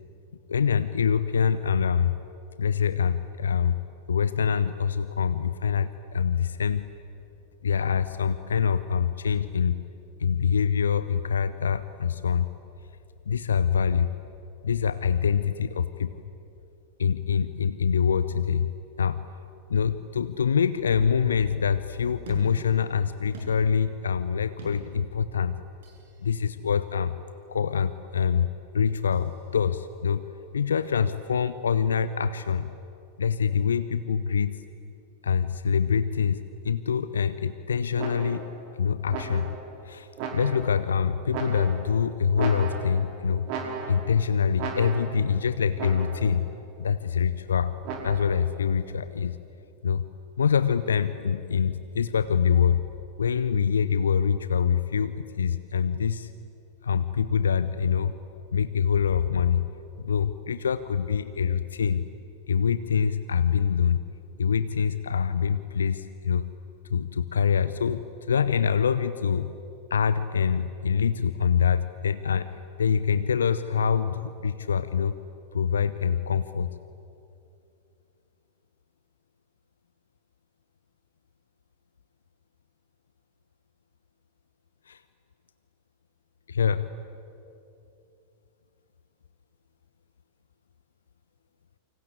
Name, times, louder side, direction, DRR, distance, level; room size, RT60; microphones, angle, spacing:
voice 1, 0.5-2.1 2.6-3.8 4.1-6.9 7.6-9.8 10.2-12.5 13.3-14.1 14.6-16.1 17.0-18.7 19.0-19.2 19.7-25.5 26.2-27.2 27.5-28.5 28.7-30.2 30.5-32.7 33.2-34.6 35.2-38.4 38.8-39.5 39.8-43.5 43.9-46.4 46.8-47.7 48.0-49.4 49.8-50.0 50.4-52.8 53.2-56.3 56.8-58.1 58.5-59.6 60.0-62.0 62.5-64.0 64.4-66.5 66.9-68.0 68.3-69.5 69.9-75.2 75.5-76.7 84.9-85.0 86.5-86.9, left 7 dB, 70° left, 14 dB, 0.8 m, -25 dB
sound 1, 22.3-26.2 29.1-29.3, right 3 dB, 60° right, 7.7 m, -44 dB
sound 2, 38.0-38.6 39.1-39.7 40.2-40.8 41.3-42.0 42.4-43.1 43.5-44.2 44.6-45.3 45.8-46.4 47.8-48.5, right 5 dB, 45° right, 5.1 m, -35 dB
28.5 x 25.5 x 8.2 m, 2.8 s
figure-of-eight pair, 90°, 0 cm